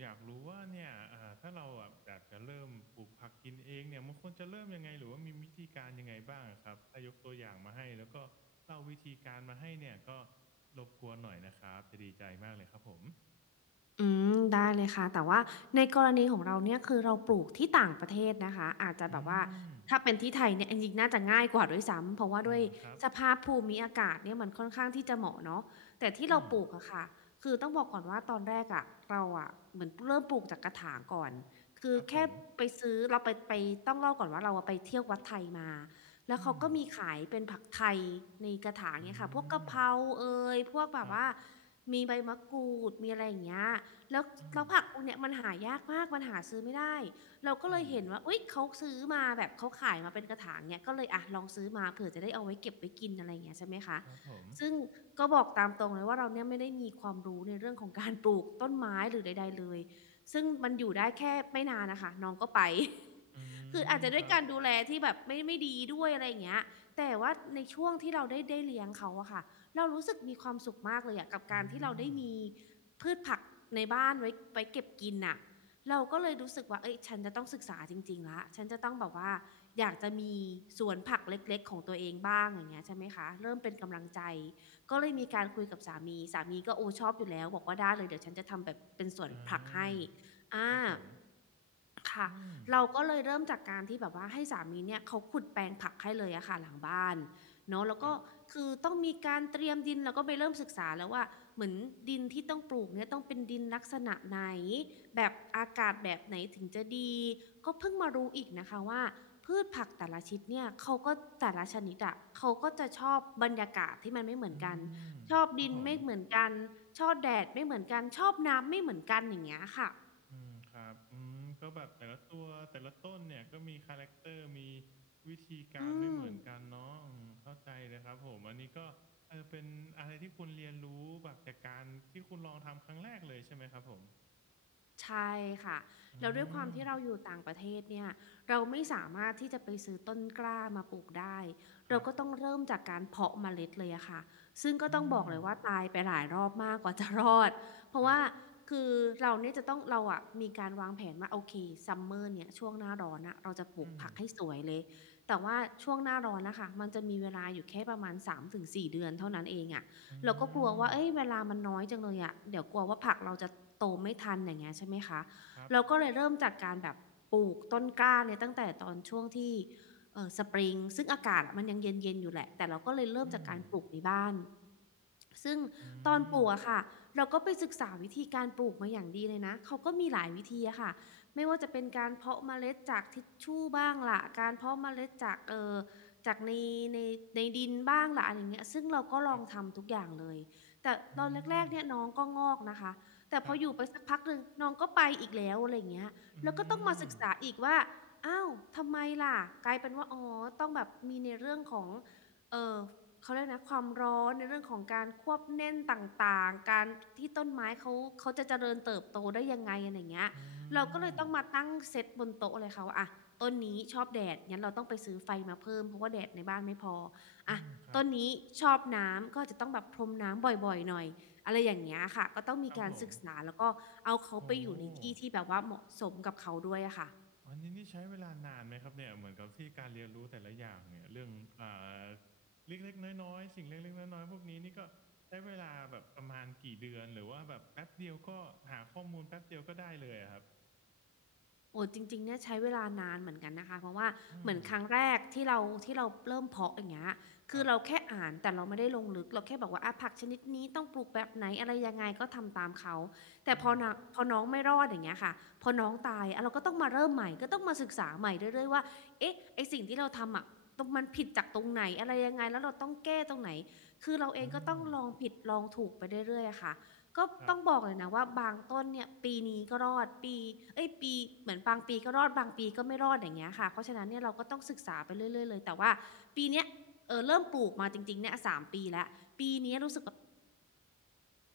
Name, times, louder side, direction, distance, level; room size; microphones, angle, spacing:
voice 1, 0.0-8.3 8.7-10.3 10.7-13.1 19.1-19.9 22.4-23.0 26.3-26.6 31.9-32.4 36.3-36.7 39.0-39.8 41.0-41.2 44.4-44.7 47.7-48.1 53.9-54.6 63.3-64.4 71.5-72.3 89.3-90.0 90.7-91.2 92.2-92.7 98.0-98.2 114.5-116.0 120.3-124.9 125.2-129.0 129.3-134.1 136.1-136.9 141.8-142.1 144.9-145.4 148.0-148.2 153.8-154.2 160.1-161.0 165.5-165.7 173.2-173.7 175.8-176.5 189.3-189.4 191.1-191.8 193.4-193.6 196.3-197.2 210.3-211.3 217.5-218.0 222.7-223.2 224.4-225.2 227.4-232.2 232.7-234.9 235.3-240.4 244.3-244.8 247.5-247.7 253.5-253.9 264.4-264.9 267.4-267.5, right 5 dB, 35° right, 0.4 m, -50 dB
voice 2, 14.0-19.5 19.9-27.1 27.4-28.8 29.1-29.5 29.7-31.4 31.8-32.3 32.6-41.3 41.9-43.8 44.1-44.3 44.5-47.1 47.4-54.0 54.6-54.9 55.2-59.8 60.3-63.0 63.5-66.6 67.0-69.4 69.7-72.5 73.0-73.4 73.7-75.4 75.9-79.4 79.8-84.5 84.9-90.1 90.5-91.0 92.0-92.3 92.7-97.3 97.7-98.2 98.5-101.3 101.6-104.9 105.1-107.4 107.6-109.1 109.5-114.9 115.3-119.9 125.8-126.4 135.0-135.8 136.2-138.1 138.5-141.5 141.9-144.2 144.6-148.3 148.7-163.5 163.8-166.9 167.3-169.7 170.1-174.5 175.4-176.8 177.1-183.0 183.4-190.5 190.8-193.0 193.3-196.1 196.4-197.9 198.2-202.0 202.5-202.9 203.2-210.3 210.7-213.1 213.4-217.6 217.9-221.1 221.4-222.9 223.2-227.1 241.7-255.3 255.6-260.4 260.8-263.6 264.0-266.8 267.1-276.7 277.1-279.1 279.4-280.1, left 9 dB, 90° left, 0.3 m, -35 dB
11.0 x 7.0 x 6.4 m
head